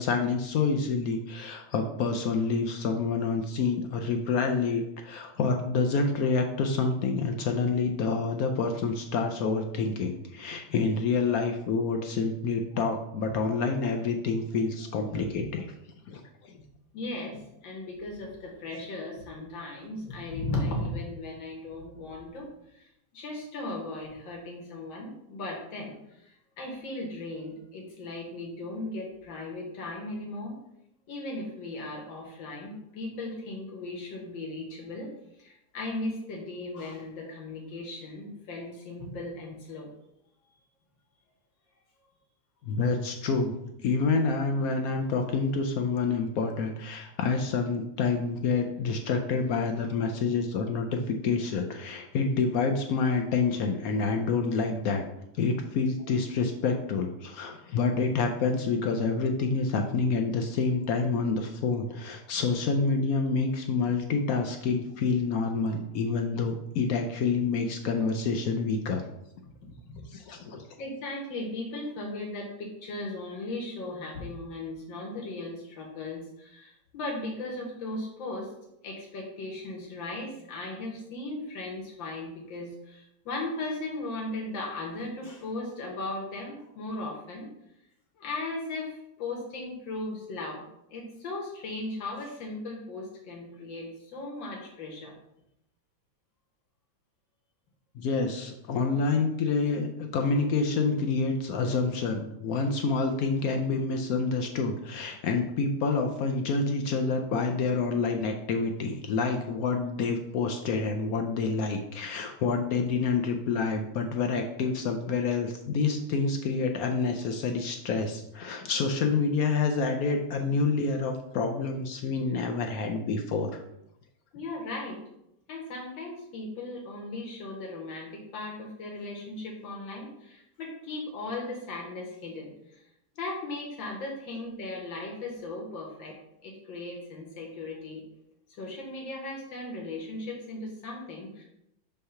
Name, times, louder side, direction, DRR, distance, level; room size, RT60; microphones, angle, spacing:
voice 1, 0.0-15.6 16.1-16.5 42.6-43.5 43.8-55.0 55.3-69.0 70.1-70.6 97.9-123.6, left 4 dB, 70° left, 4 dB, 0.8 m, -28 dB
voice 2, 15.1-15.4 16.9-22.9 23.1-30.6 31.1-35.1 35.4-39.9 69.6-70.0 70.8-78.5 78.8-87.5 88.2-90.6 90.9-95.1 124.3-125.0 125.5-132.8 133.2-136.2 136.4-138.0 138.5-141.4, left 2 dB, 90° left, -1 dB, 1.9 m, -37 dB
5.4 x 3.3 x 5.5 m, 0.82 s
omnidirectional pair, 2.0 m